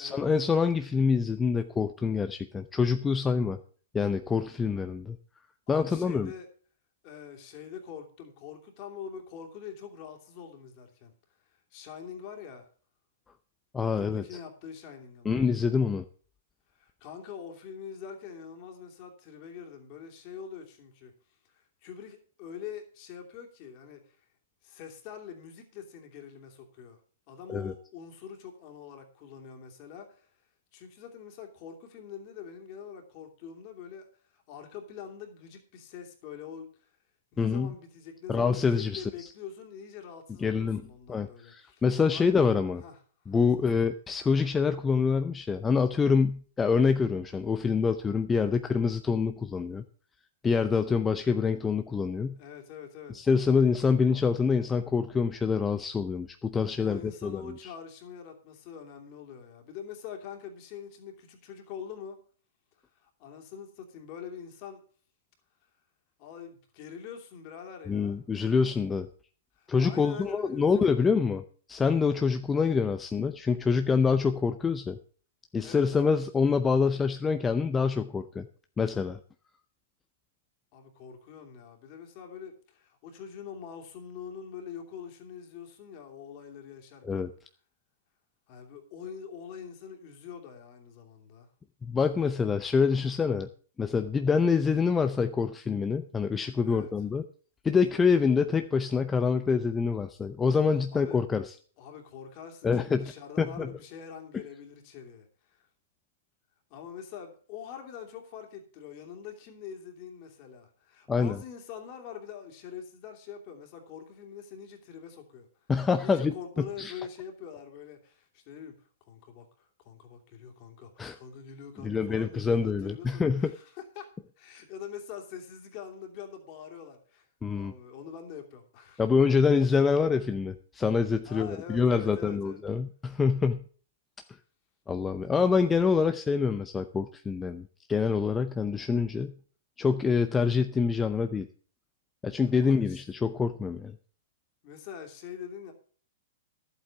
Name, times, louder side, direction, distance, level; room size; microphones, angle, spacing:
voice 1, 0.0-3.6 3.9-5.2 5.7-6.3 13.7-14.4 15.2-16.0 27.5-27.7 37.4-37.7 38.3-39.3 40.4-40.8 41.1-42.8 43.3-49.8 50.4-52.4 53.1-57.5 67.9-69.1 69.7-71.4 71.7-75.0 75.5-78.5 78.8-79.2 87.0-87.3 91.8-93.5 93.8-97.2 97.6-101.5 102.6-103.1 103.4-103.7 111.1-111.4 115.7-116.3 116.8-116.9 121.0-121.2 121.8-123.5 127.4-127.7 129.0-133.6 134.3-134.4 134.9-139.4 139.8-141.5 142.2-143.9, left 5 dB, 15° left, 0.6 m, -26 dB
voice 2, 5.7-6.5 7.0-11.1 11.7-12.7 13.9-15.4 16.8-21.1 21.5-24.2 24.6-27.0 27.3-30.3 30.7-36.9 37.3-41.8 42.1-43.0 43.3-43.9 52.4-53.3 56.8-62.2 62.9-64.8 66.2-68.2 69.5-71.1 75.6-76.1 80.7-87.3 88.5-91.5 96.6-96.9 100.9-101.2 101.8-105.7 106.7-115.5 116.0-127.3 127.5-129.0 131.2-132.6 142.6-143.0 144.6-145.7, left 7 dB, 45° left, 2.9 m, -44 dB
11.5 x 8.2 x 6.0 m
hypercardioid pair, 115°, 0 cm